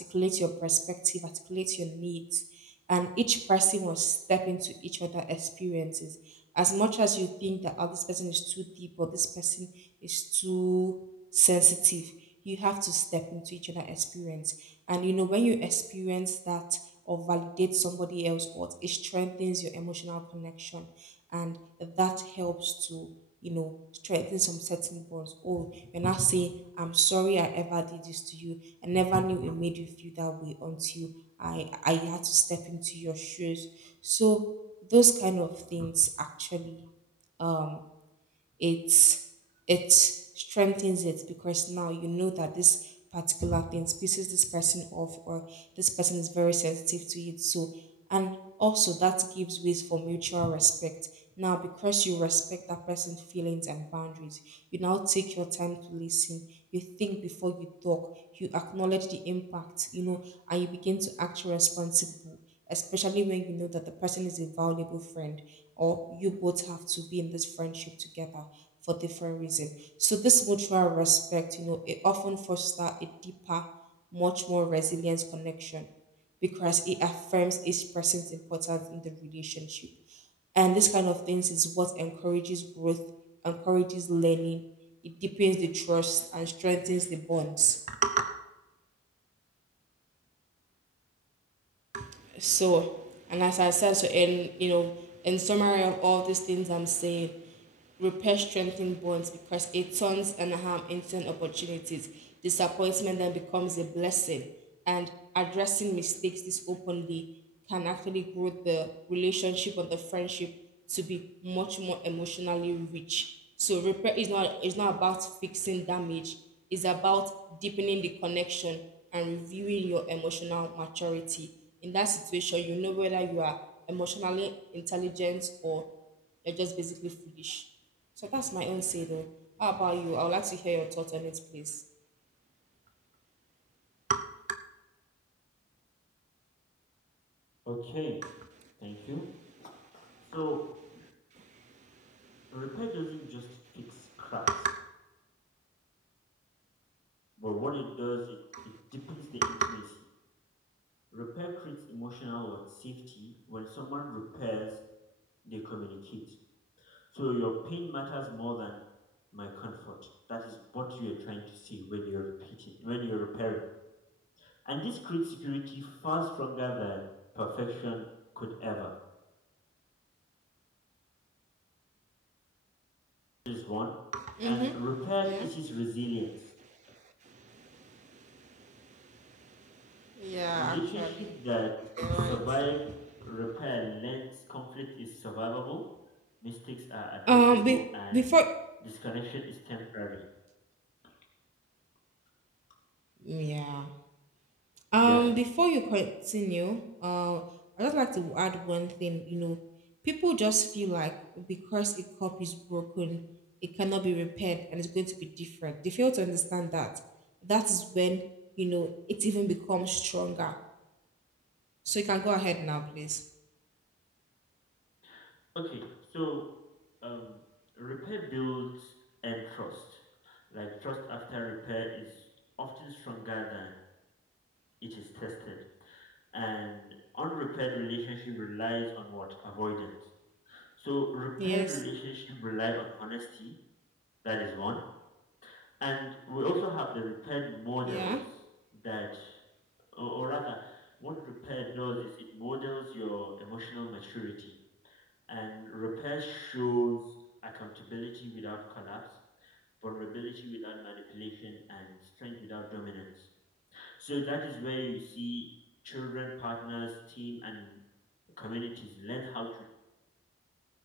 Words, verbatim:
articulate your perspective, articulate your needs, and each person will step into each other experiences. As much as you think that oh, this person is too deep or this person is too sensitive, you have to step into each other experience. And you know, when you experience that or validate somebody else, what it strengthens your emotional connection, and that helps to you know strengthen some certain bonds. Oh, you're not saying I'm sorry I ever did this to you. I never knew it made you feel that way until I I had to step into your shoes. So those kind of things actually um it's it strengthens it, because now you know that this particular thing pisses this person off, or this person is very sensitive to it. So, and also that gives ways for mutual respect. Now, because you respect that person's feelings and boundaries, you now take your time to listen. You think before you talk. You acknowledge the impact, you know, and you begin to act responsible, especially when you know that the person is a valuable friend, or you both have to be in this friendship together for different reasons. So this mutual respect, you know, it often fosters a deeper, much more resilient connection, because it affirms each person's importance in the relationship. And this kind of things is what encourages growth, encourages learning, it deepens the trust and strengthens the bonds. So, and as I said, so in you know, in summary of all these things I'm saying, repair strengthening bonds because it turns an harm into an opportunities. Disappointment then becomes a blessing, and addressing mistakes this openly can actually grow the relationship or the friendship to be much more emotionally rich. So repair is not is not about fixing damage; it's about deepening the connection and reviewing your emotional maturity. In that situation, you know whether you are emotionally intelligent or you're just basically foolish. So that's my own say though. How about you? I would like to hear your thoughts on it, please. Okay, thank you. So, repair doesn't just fix cracks, but what it does, it, it deepens the intimacy. Repair creates emotional what, safety. When someone repairs, they communicate. So your pain matters more than my comfort. That is what you are trying to say when you're repeating, when you're repairing. And this creates security far stronger than perfection could ever. This is one. And Mm-hmm. repair Yeah. teaches resilience. Yeah, actually. Relationship that You're right. survive repair learns conflict is survivable, mistakes are Um, addressable, be, and before disconnection is temporary. yeah. Yeah. Um, before you continue, uh, I'd just like to add one thing. You know, people just feel like because a cup is broken, it cannot be repaired and it's going to be different. They fail to understand that. That is when, you know, it even becomes stronger. So you can go ahead now, please. Okay, so um, repair builds and trust. Like trust after repair is often stronger than it is tested. And unrepaired relationship relies on what? Avoidance. So repaired Yes. relationship rely on honesty. That is one. And we also have the repaired Yeah. models that, or, or rather, what repair does is it models your emotional maturity. And repair shows accountability without collapse, vulnerability without manipulation, and strength without dominance. So that is where you see children, partners, team, and communities learn how to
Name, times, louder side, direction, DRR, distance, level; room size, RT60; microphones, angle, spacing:
voice 1, 0.0-6.1 6.5-9.7 10.0-11.0 11.3-12.1 12.5-16.8 17.1-23.1 23.4-23.8 24.0-31.1 31.4-34.6 34.9-36.8 37.4-37.8 38.6-39.2 39.7-47.8 48.1-51.0 51.4-56.4 56.7-58.1 58.3-62.4 62.7-65.4 65.8-68.4 68.9-73.7 74.1-75.9 76.4-79.8 80.5-83.1 83.4-84.7 85.0-88.4 91.9-97.6 98.0-104.5 104.9-107.3 107.7-110.5 110.9-116.3 116.7-118.8 119.1-121.5 121.8-125.9 126.4-127.6 128.2-129.3 129.6-131.8 134.1-134.6 144.5-144.6 148.5-148.7 149.4-149.8 174.1-174.8 175.2-175.5 177.3-178.7 179.4-179.5 180.1-181.3 182.0-182.4 187.3-188.6 193.2-193.9 194.9-199.7 200.0-203.3 203.7-207.0 207.4-210.6 211.9-213.2 231.4-231.7 237.9-238.2, right 4 dB, 40° right, 9 dB, 0.8 m, -30 dB
voice 2, 137.7-138.2 138.8-139.2 139.6-140.6 142.5-143.5 143.7-143.8 144.2-144.4 147.4-148.4 148.9-149.4 149.7-149.8 151.1-154.7 155.4-156.2 156.9-158.8 159.3-159.9 160.3-163.6 164.4-167.0 167.3-168.1 168.4-168.9 173.4-173.9 174.4-176.3 180.6-181.7 182.3-182.9 183.3-185.8 186.4-188.3 188.9-190.2 195.0-195.2 215.0-215.3 215.6-215.8 216.1-216.4 217.0-217.4 217.8-218.9 219.2-222.3 222.6-223.7 224.9-229.9 230.5-233.5 234.2-234.8 235.4-238.2 238.8-239.4 240.0-244.5 244.8-245.0 245.3-247.0 247.5-249.0 249.4-249.6 249.8-253.3 253.7-255.5 255.8-257.8 258.4-259.6, equal, 45° left, 0 dB, 2.8 m, -37 dB
17.5 x 9.3 x 3.4 m, 1.0 s
head